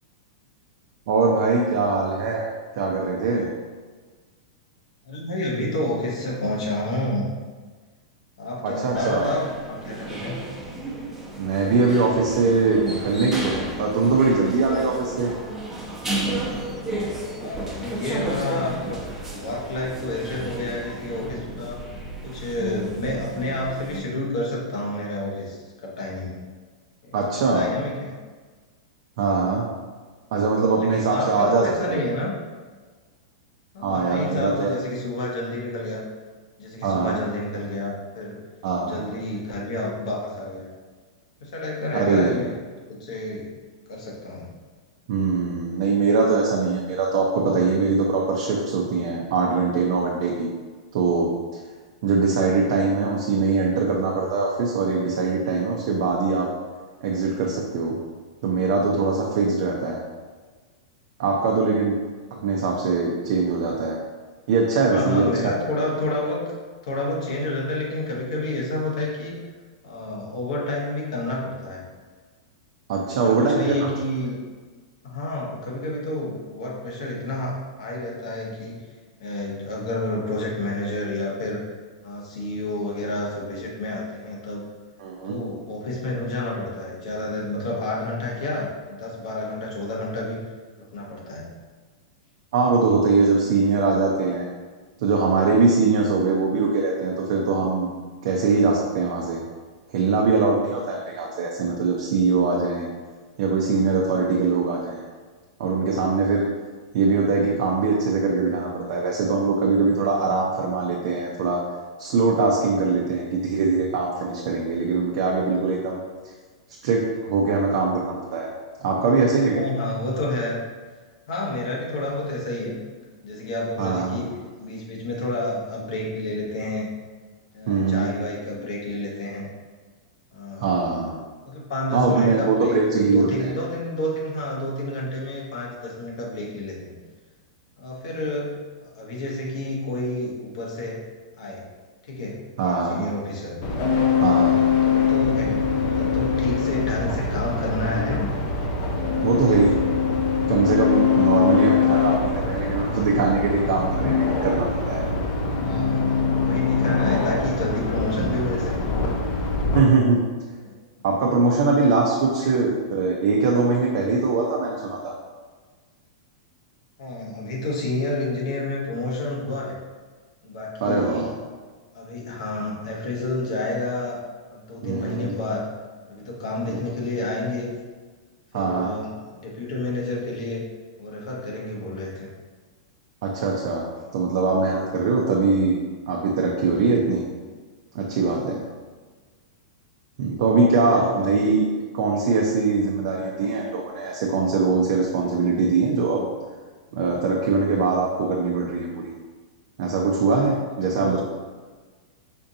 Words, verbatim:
और भाई क्या हाल है? क्या कर रहे थे? अरे भाई अभी तो ऑफिस से पहुंचा हूँ। आप क्या अच्छा कर अच्छा। रहे हो बताओ, आप क्या कर रहे हो? मैं भी अभी ऑफिस से निकलने की सोचा। तुम तो बड़ी जल्दी आ गए ऑफिस से। ये अपना वर्क लाइफ तो ऐसे हो गया है कि ऑफिस का कुछ मैं अपने आप से भी शेड्यूल कर सकता हूँ मेरे ऑफिस का टाइमिंग। अच्छा। थोड़ा डायनामिक है। हाँ हाँ। अच्छा, मतलब अपने लेकिन हिसाब से आपका आ जा तो ऐसा सकते नहीं हो। है ना। हाँ हाँ अपने यार, मेरा हिसाब से तो। जैसे कि सुबह जल्दी निकल गया। जैसे कि सुबह हाँ जल्दी निकल गया फिर हाँ। जल्दी घर भी आप वापस आ गया। वैसा टाइप का अरे। रहता है, मैं खुद से कर सकता हूँ। हम्म नहीं, मेरा तो ऐसा नहीं है। मेरा तो आपको पता ही है, मेरी तो प्रॉपर शिफ्ट्स होती हैं आठ घंटे नौ घंटे की। तो जो डिसाइडेड टाइम है उसी में ही एंटर करना पड़ता है ऑफिस, और एक डिसाइडेड टाइम है उसके बाद ही आप एग्जिट कर सकते हो। तो मेरा तो थोड़ा सा फिक्स्ड रहता है। आपका तो लेकिन अपने हिसाब से चेंज हो जाता है। ये अच्छा है, हाँ वैसे ये हाँ, अच्छा मेरा है। थोड़ा थोड़ा बहुत थोड़ा बहुत चेंज हो जाता है, लेकिन कभी कभी ऐसा होता है कि ओवर टाइम भी करना पड़ता है। अच्छा, ऐसा ओवर कुछ टाइम भी नहीं है करना पड़ता है? कि हाँ, कभी कभी तो वर्क प्रेशर इतना हाई रहता है कि अ, अगर प्रोजेक्ट मैनेजर या फिर सीईओ वगैरह सब विजिट में आते हैं तब हम्म। तो ऑफिस में रुक जाना पड़ता है ज़्यादा देर, मतलब आठ घंटा क्या, दस बारह घंटा चौदह घंटा भी रुकना पड़ता है। हाँ, वो तो होता ही है जब सीनियर आ जाते हैं। तो जो हमारे भी सीनियर्स हो गए वो भी रुके रहते हैं, तो फिर तो हम कैसे ही जा सकते हैं वहां से। हिलना भी अलाउड नहीं होता है मेरे ख्याल से ऐसे में। तो जब सीईओ आ जाए या कोई सीनियर अथॉरिटी के लोग आ जाएं, और उनके सामने फिर ये भी होता है कि काम भी अच्छे से करके बिठाना पड़ता है। वैसे तो हम लोग कभी कभी थोड़ा आराम फरमा लेते हैं, थोड़ा स्लो टास्किंग कर लेते हैं कि धीरे धीरे काम फिनिश करेंगे, लेकिन उनके आगे बिल्कुल एकदम स्ट्रिक्ट होके हमें काम करना पड़ता है। आपका भी ऐसे ही है क्या? हाँ हाँ, वो तो है। हाँ, मेरा भी थोड़ा बहुत ऐसा ही है। जैसे कि आप बोल रहे थे हाँ। कि बीच बीच में थोड़ा ब्रेक भी ले लेते हैं। अ, हम्म। चाय वाय का ब्रेक ले लेते हैं। अ, हाँ मतलब पाँच हाँ, दस मिनट उनमें का वो तो ब्रेक। ब्रेक चाहिए दो होते तीन हैं। दो तीन दो तीन हाँ, दो तीन घंटे में पाँच दस मिनट का ब्रेक ले लेते हैं। अ, फिर अभी जैसे कि कोई ऊपर से आए, ठीक है, हाँ सीनियर ऑफिसर, हाँ। तब तो एक तब तो ठीक से ढंग से काम करना है। वो तो है ही। कम से कम नॉर्मली हम इतना काम नहीं कर रहे हैं, लेकिन उनको दिखाने के लिए काम कर रहे हैं, करना पड़ता है। हाँ, वही दिखाना है ताकि जल्दी प्रमोशन भी मिल सके। आपका प्रमोशन अभी लास्ट कुछ अ, एक या दो महीने पहले ही तो हुआ था, मैंने सुना था। हाँ, अभी तो सीनियर इंजीनियर में प्रमोशन हुआ है। बाकी अरे वाह। अभी हाँ, अप्रेजल जाएगा दो तीन महीने हम्म। बाद। अभी तो काम देखने के लिए आएंगे। फिर हाँ। डिप्यूटी मैनेजर के लिए वो रेफर करेंगे बोल रहे थे। अच्छा अच्छा। तो मतलब आप मेहनत कर रहे हो तभी आपकी तरक्की हो रही है इतनी। अच्छी बात है। हम्म, तो अभी क्या नई कौन सी ऐसी जिम्मेदारियां दी हैं इन लोगों ने? ऐसे कौन से रोल्स या रिस्पॉन्सिबिलिटी दी हैं जो अब अ, तरक्की होने के बाद आपको करनी पड़ रही है पूरी? ऐसा कुछ हुआ है जैसा आप हाँ, बता?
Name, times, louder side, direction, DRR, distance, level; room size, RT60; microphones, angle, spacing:
voice 1, 1.1-2.5 2.8-3.5 8.6-9.3 11.4-15.3 27.1-27.7 29.2-29.7 30.3-32.0 33.8-34.7 36.8-37.2 38.6-38.9 41.9-42.3 45.1-50.5 50.9-51.3 52.0-56.5 57.0-58.0 58.4-60.0 61.2-62.0 62.4-64.0 64.5-65.6 72.9-73.7 85.0-85.4 92.5-94.5 95.0-97.9 98.2-99.4 99.9-102.9 103.4-105.0 105.6-106.4 106.9-111.6 112.0-116.0 116.8-118.5 118.8-119.6 123.8-124.2 127.7-128.1 130.6-131.2 131.9-133.5 142.6-143.0 144.2-144.6 149.2-149.7 150.5-155.0 158.2-158.4 159.7-160.2 161.0-165.1 170.8-171.3 174.8-175.3 176.7-176.8 178.5-178.9 183.2-183.8 184.1-185.8 186.1-187.2 187.9-188.6 190.2-191.7 191.9-196.3 196.9-199.1 199.8-201.2, right 4 dB, 60° right, -1 dB, 0.5 m, -22 dB
voice 2, 5.0-7.3 8.4-10.4 17.4-19.0 19.3-21.8 22.2-26.4 27.0-28.1 29.2-29.3 30.7-32.3 33.7-36.1 36.6-38.4 38.8-40.7 41.4-42.5 42.9-43.5 43.9-44.5 64.9-66.4 66.8-69.4 69.8-71.9 73.0-74.4 75.0-78.8 79.2-81.6 82.0-84.6 85.2-90.4 90.8-91.5 119.5-120.7 121.3-122.8 123.2-124.3 124.6-126.9 127.5-129.5 130.3-130.7 131.4-136.9 137.8-141.0 141.4-141.7 142.0-142.4 142.9-143.6 144.8-145.6 146.0-148.3 155.6-156.1 156.4-158.7 160.5-160.7 162.4-162.6 167.0-169.8 170.4-171.3 171.9-174.2 174.5-175.7 176.1-177.7 178.5-180.6 181.0-182.3 190.8-191.3 200.7-201.2, left 2 dB, 75° left, -3 dB, 1.0 m, -29 dB
sound 1, 8.9-24.0, right 1 dB, 10° right, 0.8 m, -33 dB
sound 2, 143.6-159.8, left 5 dB, 50° left, 0.6 m, -23 dB
4.4 x 2.5 x 2.7 m, 1.4 s
hypercardioid pair, 125°, 3 cm